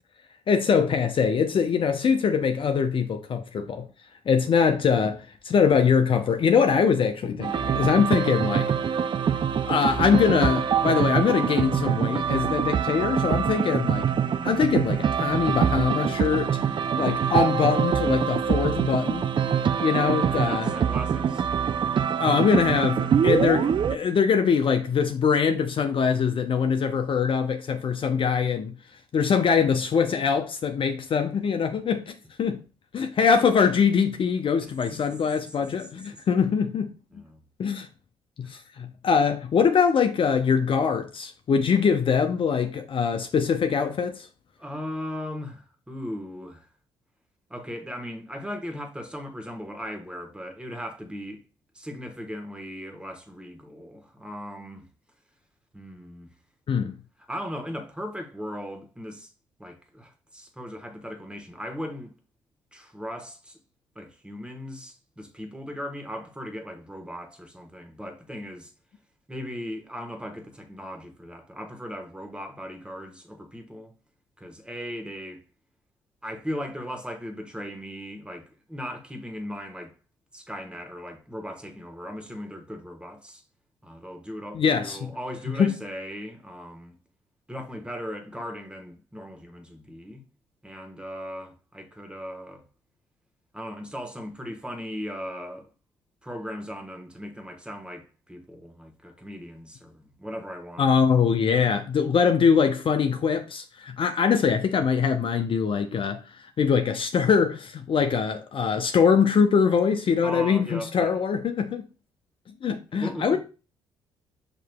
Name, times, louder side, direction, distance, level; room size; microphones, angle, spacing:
voice 1, 0.5-3.8 4.3-8.7 9.7-14.1 14.4-16.5 17.0-19.3 19.8-20.7 22.2-28.7 29.1-32.1 32.4-32.6 32.9-36.9 37.6-37.9 38.4-44.3 56.7-56.9 84.5-85.0 85.6-85.7 100.8-106.2 106.6-111.8 112.6-113.4, left 6 dB, 45° left, 0.6 m, -23 dB
sound 1, 7.4-24.0, right 8 dB, 45° right, 0.4 m, -24 dB
voice 2, 16.6-17.3 20.3-21.5 34.6-35.2 35.8-36.0 37.1-37.4 44.6-46.7 47.5-51.4 51.7-54.9 55.7-56.3 57.3-59.3 59.6-62.1 62.7-63.6 63.9-68.7 69.3-73.9 74.4-75.4 76.2-79.9 80.3-83.4 83.8-87.0 87.5-90.2 90.6-92.6 93.5-95.7 96.2-100.9 110.2-111.2 112.9-113.4, equal, 10° right, 1.2 m, -38 dB
6.4 x 2.9 x 2.2 m
hypercardioid pair, 55°, 12 cm